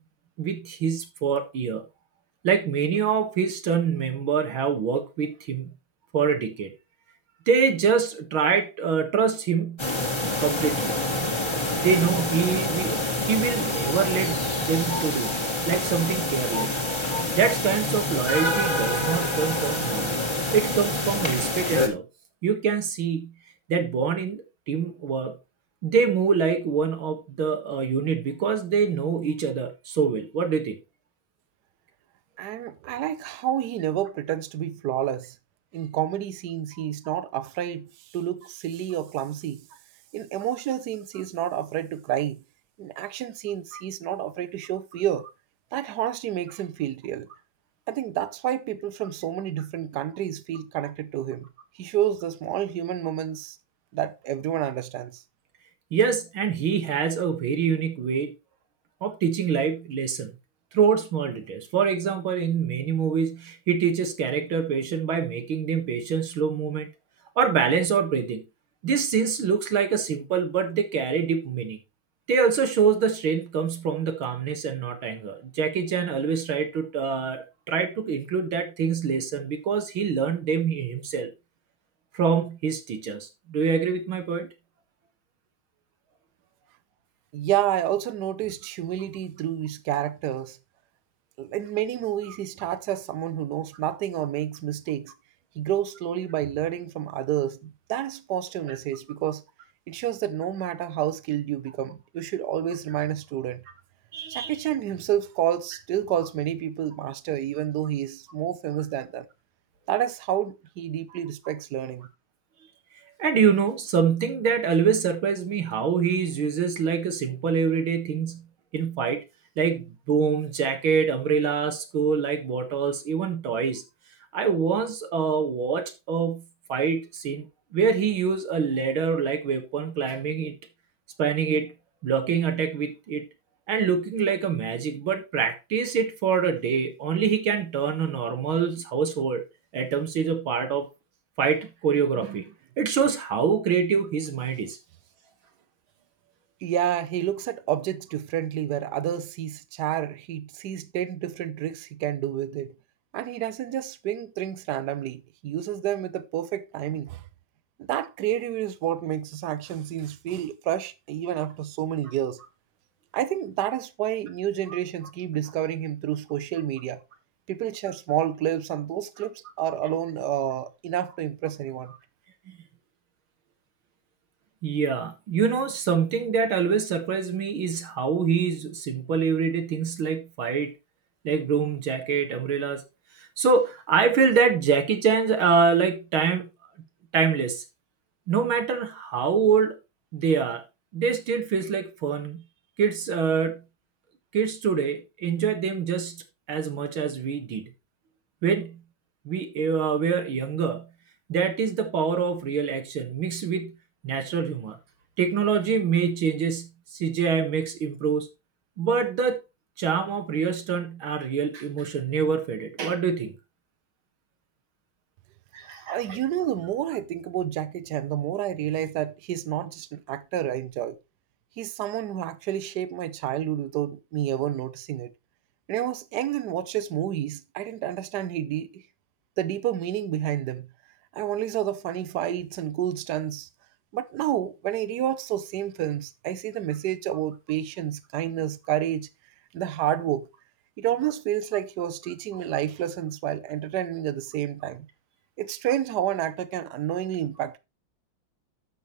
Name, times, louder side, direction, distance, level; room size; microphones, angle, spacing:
voice 1, 0.4-1.8 2.4-5.7 6.1-6.7 7.5-9.9 10.4-11.0 11.8-15.4 15.7-16.8 17.3-20.2 20.5-22.1 22.4-23.3 23.7-25.4 25.8-30.8 43.7-43.8 55.9-58.4 59.0-60.3 60.7-66.9 67.4-68.4 68.8-71.8 72.3-81.3 82.1-84.5 98.7-98.8 104.1-104.6 113.2-118.5 118.7-119.2 119.6-123.8 124.3-127.5 127.7-130.6 131.2-131.7 132.0-133.3 133.7-139.4 139.7-140.9 141.4-142.5 142.8-144.8 172.5-172.6 174.6-180.7 181.2-182.8 183.4-186.5 187.1-187.6 188.3-189.8 190.1-190.6 190.9-192.4 192.8-193.6 194.3-196.2 196.5-197.7 198.4-198.8 199.3-200.9 201.3-203.8 204.0-204.8 205.2-208.3 208.8-209.4 209.8-213.3 215.5-216.0, right 6 dB, 90° right, 2.3 m, -25 dB
sound 1, 9.8-21.9, left 1 dB, 15° left, 1.5 m, -27 dB
voice 2, 32.4-35.4 35.7-39.7 40.1-42.4 42.8-45.3 45.7-47.3 47.9-51.5 51.8-53.6 53.9-55.2 87.3-90.6 91.4-95.1 95.6-99.4 99.9-103.6 104.3-109.3 109.9-112.1 146.6-152.7 153.1-157.2 157.8-162.4 163.1-167.0 167.5-171.9 215.9-221.0 221.6-225.1 225.7-228.8 229.4-230.7 231.1-233.5 233.9-239.1 239.5-240.3 240.8-244.9 245.4-247.6, right 12 dB, 65° right, 1.1 m, -29 dB
11.5 x 7.1 x 3.0 m
omnidirectional pair, 2.2 m